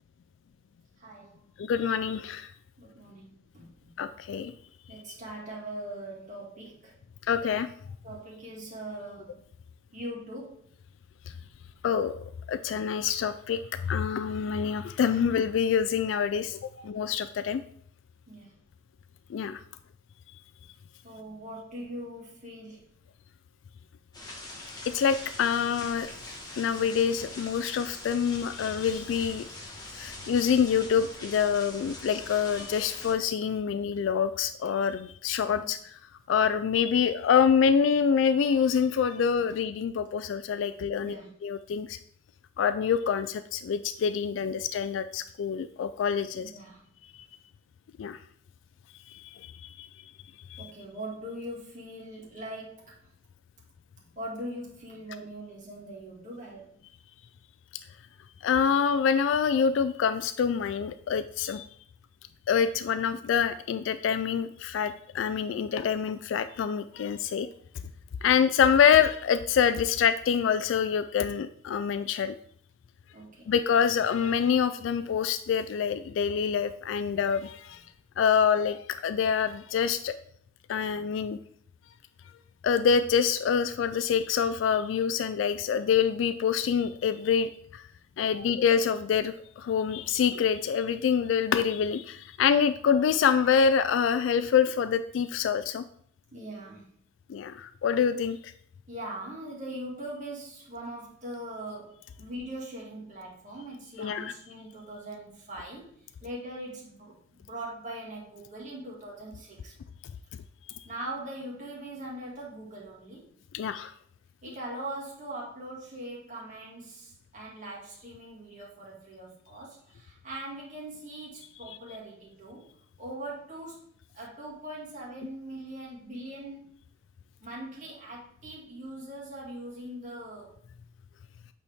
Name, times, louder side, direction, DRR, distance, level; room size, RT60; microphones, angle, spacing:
voice 1, 1.0-1.4 2.8-3.9 4.9-6.9 8.0-9.4 9.9-10.6 16.7-16.8 18.3-18.5 21.0-22.8 35.5-35.7 41.0-41.3 46.3-46.9 50.6-53.0 54.2-56.8 73.1-73.5 88.3-88.4 96.3-96.9 98.9-105.9 106.2-109.7 110.8-113.3 114.4-122.7 123.0-123.8 124.1-126.6 127.4-130.5, right 1 dB, 40° right, -4 dB, 2.1 m, -41 dB
voice 2, 1.6-2.5 4.0-4.5 7.3-7.7 11.8-17.6 19.3-19.6 24.9-26.1 26.6-29.4 29.9-36.0 36.3-42.0 42.6-46.5 47.1-47.3 48.0-48.2 49.1-49.9 50.5-50.7 58.4-61.7 62.5-67.5 68.2-72.3 73.5-77.8 78.2-80.1 80.7-81.4 82.6-87.8 88.2-95.8 97.3-98.4 104.0-104.3 113.5-113.9 121.7-121.8, left 7 dB, 80° left, 11 dB, 0.3 m, -26 dB
sound 1, 24.1-33.1, left 2 dB, 20° left, 1.3 m, -43 dB
8.1 x 4.2 x 3.5 m, 0.63 s
head